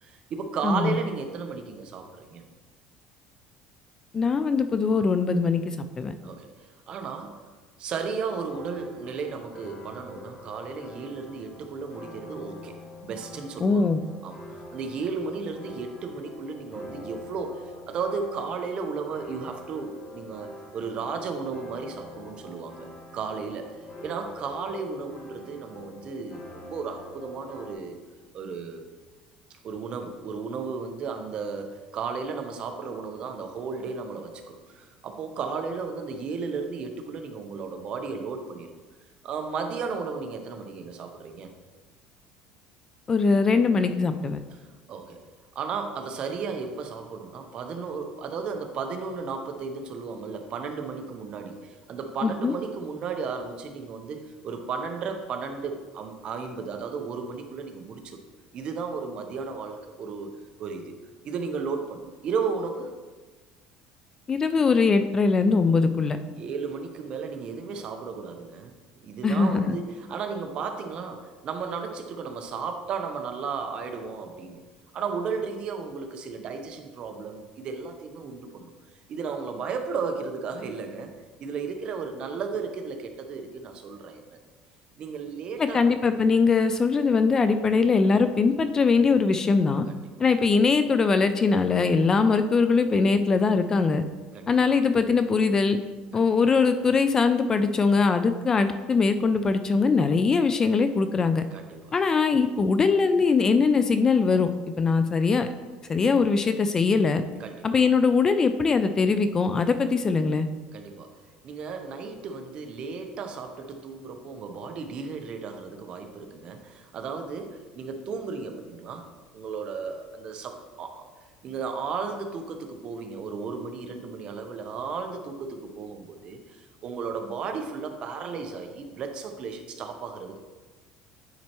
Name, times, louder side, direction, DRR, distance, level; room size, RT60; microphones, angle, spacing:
voice 1, 0.0-2.4 6.2-7.4 7.8-12.7 13.0-13.9 14.2-23.8 24.0-28.0 28.3-28.9 29.5-38.7 39.2-41.5 44.5-44.6 44.9-45.2 45.5-58.2 58.5-60.3 60.6-60.9 61.2-62.9 66.3-68.7 69.0-74.6 74.9-78.7 79.1-81.1 81.4-84.4 85.0-85.8 89.9-90.0 94.3-94.6 96.1-96.2 101.5-101.9 107.4-107.7 110.7-111.1 111.4-119.1 119.3-121.1 121.4-130.4, right 5 dB, 40° right, 5 dB, 0.7 m, -34 dB
voice 2, 0.6-1.0 4.1-6.1 13.6-14.0 43.1-44.4 52.2-52.5 64.3-66.2 69.2-69.8 85.6-89.9 90.2-94.0 94.5-95.8 96.1-101.4 101.9-104.5 104.8-105.5 105.9-107.2 107.6-110.5, left 4 dB, 25° left, 10 dB, 0.3 m, -22 dB
sound 1, 8.4-27.7, left 1 dB, 45° left, 1.8 m, -45 dB
9.4 x 4.2 x 3.0 m, 1.3 s
cardioid pair, 140°, 2 cm